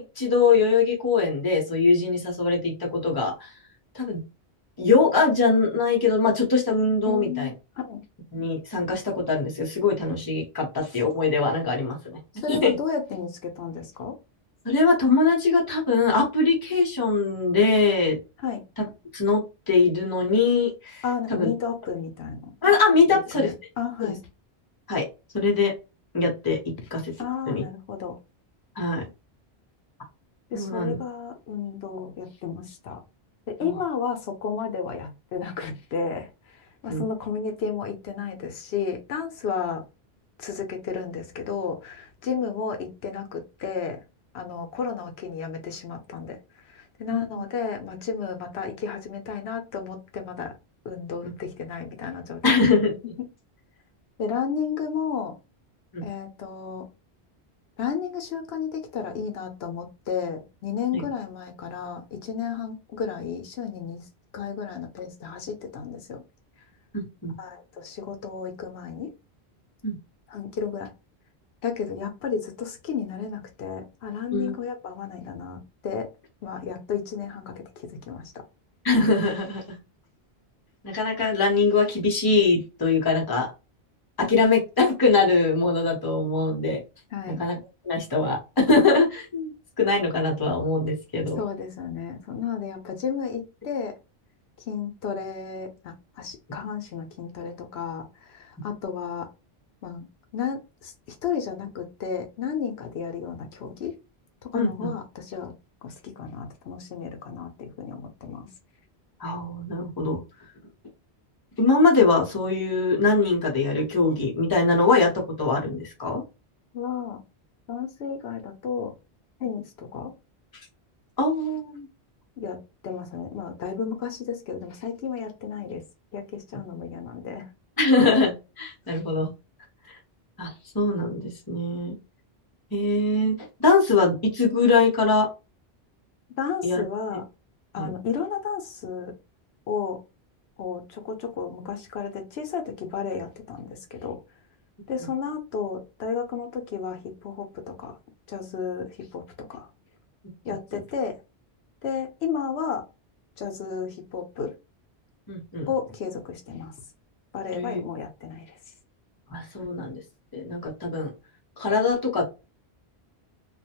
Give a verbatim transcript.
一度代々木公園でそう友人に誘われて行ったことが、多分ヨガじゃないけど、まあ、ちょっとした運動みたいに参加したことあるんですけど、すごい楽しかったっていう思い出はなんかありますね。それはどうやって見つけたんですか？それは友達が多分アプリケーションで、はい、た募っているのに、あ、なんかミートアップみたいな。あ、あミートアップ、そうですね。あ、はい。はい、それでやっていかせていただいて。なるほど。はい。で、それが運動をやってました。で、今はそこまではやってなくて、まあ、そのコミュニティも行ってないですし、ダンスは続けてるんですけど、ジムも行ってなくて、あのコロナを機に辞めてしまったんで。でなので、まあ、ジムまた行き始めたいなと思ってまだ運動できてないみたいな状態で、ランニングも、えっとランニング習慣にできたらいいなと思ってにねんぐらい前からいちねんはんぐらい週ににかいぐらいのペースで走ってたんですよ。と仕事を行く前にさんキロぐらい。だけどやっぱりずっと好きになれなくて、あ、ランニングはやっぱ合わないんだなって、まあ、やっといちねんはんかけて気づきました。なかなかランニングは厳しいというか、なんか諦めたくなるものだと思うんで、はい、なかなかな人は少ないのかなとは思うんですけど。そうですよね。なのでやっぱジム行って筋トレ、あ、足、下半身の筋トレとか、あとは、まあ、な一人じゃなくて何人かでやるような競技とかのが私は好きかなって、楽しめるかなっていうふうに思ってます。ああ、なるほど。今まではそういう何人かでやる競技みたいなのはやったことはあるんですか？は、ダンス以外だとテニスとかあやってますね。まあだいぶ昔ですけど、でも最近はやってないです。日焼けしちゃうのも嫌なんで。なるほど。あ、そうなんですね。えー、ダンスはいつぐらいからダンスやって、はあのいろんなダンスをこうちょこちょこ昔からで、小さい時バレエやってたんですけど、でその後大学の時はヒップホップとかジャズヒップホップとかやってて、で今はジャズヒップホップを継続してます。バレエはもうやってないです。あ、そうなんですね。なんか多分体とか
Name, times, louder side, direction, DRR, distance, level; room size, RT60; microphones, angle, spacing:
voice 1, 0.0-3.5 3.9-4.2 4.8-7.5 8.3-12.2 12.5-12.7 14.6-18.2 18.8-18.9 19.1-21.0 21.3-21.5 22.6-23.5 24.0-24.1 24.9-25.0 25.3-25.7 26.1-26.6 26.9-27.1 27.5-27.6 28.8-29.0 30.5-31.0 33.6-33.8 36.9-37.0 47.1-47.4 51.2-51.3 52.4-53.0 55.9-56.0 60.9-61.0 66.9-67.3 69.8-70.0 74.3-74.5 78.8-79.6 80.8-83.5 84.2-86.8 87.3-87.6 87.8-89.5 89.8-91.4 104.5-104.9 109.2-110.2 111.6-116.2 121.2-121.9 127.8-129.3 129.9-130.0 130.4-131.9 132.7-133.3 133.6-135.3 136.6-136.8 137.8-137.9 155.3-155.7 157.5-157.8 159.3-160.0 160.3-161.1 161.6-162.2, left 4 dB, 25° left, -1 dB, 0.8 m, -22 dB
voice 2, 7.1-8.0 12.4-14.2 18.4-18.6 21.0-22.5 23.1-24.2 27.2-28.1 30.5-33.0 33.5-39.8 40.4-44.0 44.3-46.4 46.7-50.5 50.8-52.6 53.2-53.3 54.2-55.3 56.0-56.8 57.8-64.1 64.3-66.2 67.4-69.1 70.3-70.9 71.6-76.1 76.4-78.4 87.1-87.4 91.4-93.9 94.7-99.3 99.8-100.1 100.3-103.9 104.5-105.5 105.8-108.5 116.7-117.2 117.7-118.9 119.4-120.1 122.4-122.6 122.8-125.8 126.1-127.5 136.4-137.2 137.7-139.1 139.7-140.0 140.6-144.2 144.9-148.0 148.3-149.7 150.4-151.2 151.8-152.8 153.4-154.5 155.7-156.7 157.3-158.6, left 6 dB, 75° left, 4 dB, 0.8 m, -32 dB
2.4 x 2.1 x 2.7 m, 0.27 s
omnidirectional pair, 1.1 m